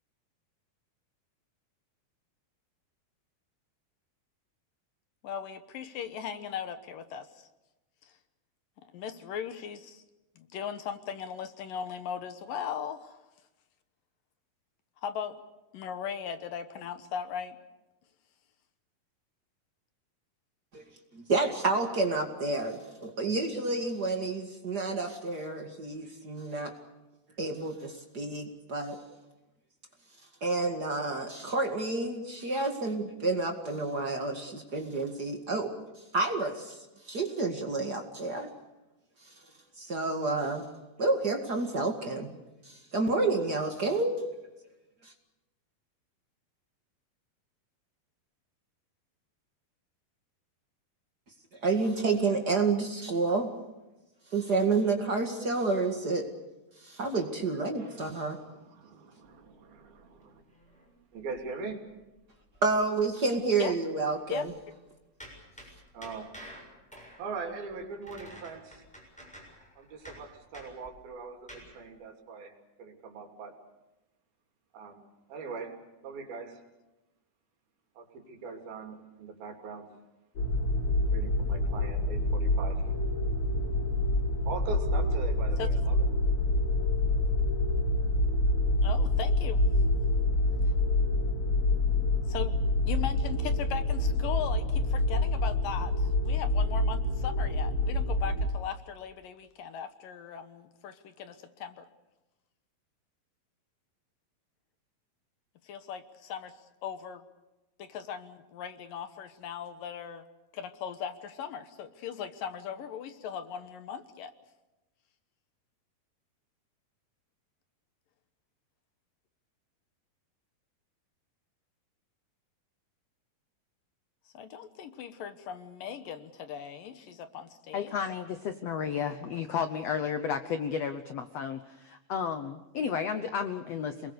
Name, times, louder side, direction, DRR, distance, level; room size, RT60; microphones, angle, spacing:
voice 1, 5.2-7.5 8.0-8.1 8.8-10.0 10.4-13.2 15.0-15.4 15.7-17.6 63.6-63.7 64.3-64.5 85.6-85.7 88.8-89.6 90.7-90.8 92.3-92.6 92.9-101.9 105.6-106.5 106.8-107.2 107.8-110.2 110.5-114.3 124.3-127.9, left 8 dB, 70° left, 10 dB, 2.7 m, -38 dB
voice 2, 21.1-26.7 27.4-29.0 30.4-35.7 36.1-36.8 37.1-38.5 39.8-40.7 41.0-42.3 42.6-44.3 45.0-45.1 51.6-53.5 54.3-56.3 56.8-58.4 62.6-64.5, right 3 dB, 35° right, 4 dB, 1.9 m, -29 dB
voice 3, 57.8-60.4 61.1-61.8 65.9-66.4 67.2-68.8 69.8-72.5 72.8-73.5 74.7-75.0 75.3-75.8 76.0-76.6 78.0-79.9 81.1-82.8 84.5-86.0, right 4 dB, 70° right, 3 dB, 4.8 m, -41 dB
sound 1, 59.2-61.6 61.9-62.2 62.5-64.7 65.2-71.8, equal, ahead, 6.8 m, -51 dB
sound 2, 80.4-98.5, left 2 dB, 50° left, 4.5 m, -27 dB
voice 4, 127.7-134.1, left 7 dB, 85° left, 10 dB, 1.4 m, -32 dB
28.0 x 21.5 x 6.7 m, 1.0 s
omnidirectional pair, 4.4 m